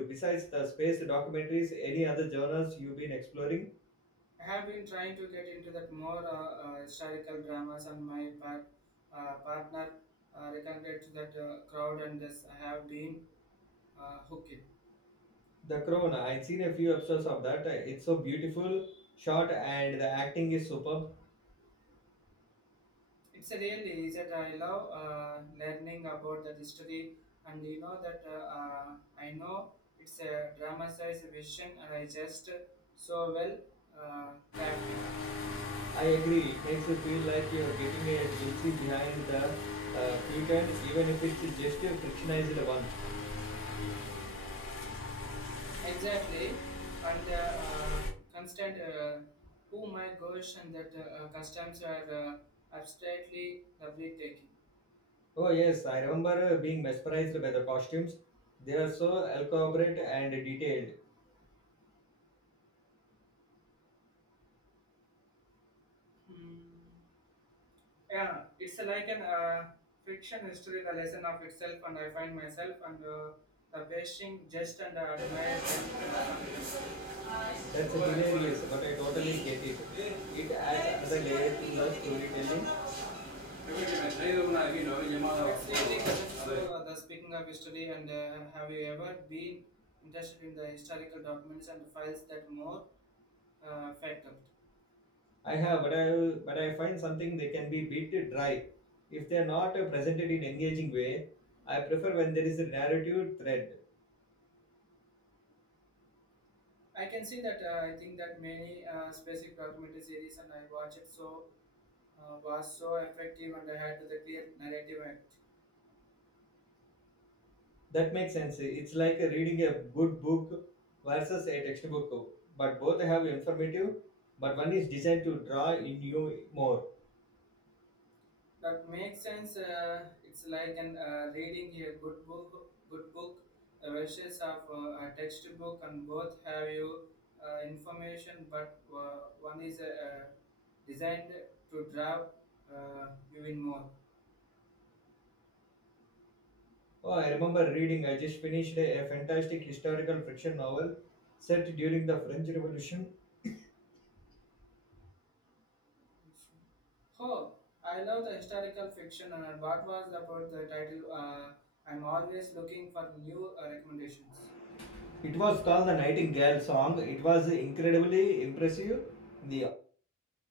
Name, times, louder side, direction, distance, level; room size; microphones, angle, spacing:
voice 1, 0.0-3.7 15.6-21.1 35.9-39.6 39.9-42.9 55.4-58.1 58.6-60.9 77.7-79.9 80.3-82.7 95.4-98.6 99.1-101.2 101.7-103.8 117.9-120.6 121.0-124.0 124.4-126.9 147.0-150.9 151.4-153.1 153.4-153.6 164.4-169.7, right 1 dB, 25° left, 0.6 m, -32 dB
voice 2, 4.4-8.6 9.1-9.9 10.3-13.2 14.0-14.6 23.3-27.1 27.4-29.7 30.1-32.7 33.0-33.6 33.9-35.0 45.8-46.6 47.0-49.3 49.7-52.4 52.7-54.3 66.3-67.0 68.1-69.7 70.1-73.4 73.7-76.7 85.4-89.6 90.0-92.8 93.6-94.4 106.9-111.4 112.2-115.2 128.6-132.6 132.9-133.3 133.8-137.0 137.4-140.3 140.9-142.3 142.7-143.9 156.5-156.6 157.2-157.5 157.8-161.5 161.9-164.3, right 1 dB, 20° right, 1.1 m, -41 dB
sound 1, 34.5-48.1, left 2 dB, 80° left, 0.9 m, -39 dB
sound 2, 75.2-86.7, equal, 45° right, 1.2 m, -36 dB
2.6 x 2.3 x 3.1 m
head